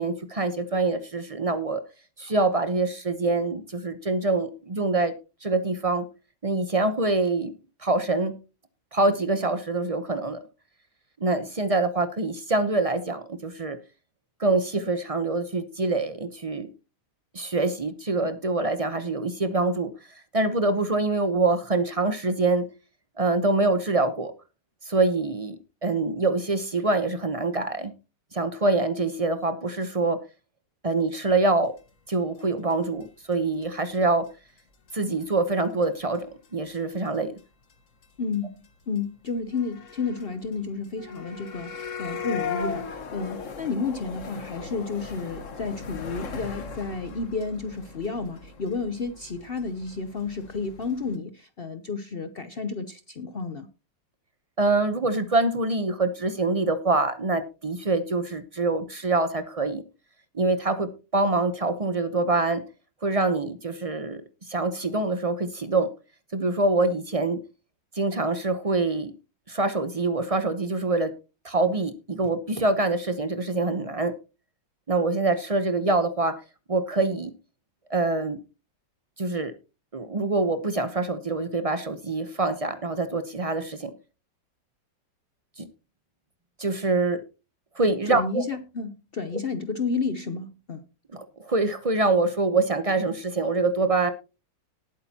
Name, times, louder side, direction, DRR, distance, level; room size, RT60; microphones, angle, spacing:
voice 1, 0.0-1.8 2.2-5.1 5.4-6.1 6.4-7.5 7.8-8.4 8.9-10.4 11.2-13.8 14.4-16.7 17.3-19.9 20.3-22.7 23.2-24.3 24.9-27.9 28.3-30.2 30.8-31.7 32.1-34.3 34.9-37.3 54.6-59.8 60.3-62.6 63.0-64.2 64.5-65.9 66.3-67.4 67.9-69.1 69.5-71.1 71.4-74.1 74.9-76.4 76.7-77.3 77.9-78.4 79.2-79.5 79.9-83.9 85.6-85.7 86.6-87.2 87.8-88.4 91.1-94.1, right 3 dB, 40° right, 11 dB, 0.4 m, -25 dB
sound 1, 32.1-32.2 32.4-32.5 32.7-32.8 33.0-33.1 33.3-33.4 33.6-33.7 33.9-34.3 34.6-34.7 34.9-35.0 35.2-35.5 35.8-35.9 36.1-36.8 37.1-37.4 37.7-37.8 38.0-38.1 38.3-38.4 38.6-38.7 38.9-39.0 39.3-51.2, left 5 dB, 45° left, 1.5 m, -38 dB
voice 2, 38.2-53.7 88.0-90.8, left 4 dB, 65° left, 10 dB, 0.5 m, -31 dB
19.0 x 8.7 x 2.8 m, 0.30 s
omnidirectional pair, 2.0 m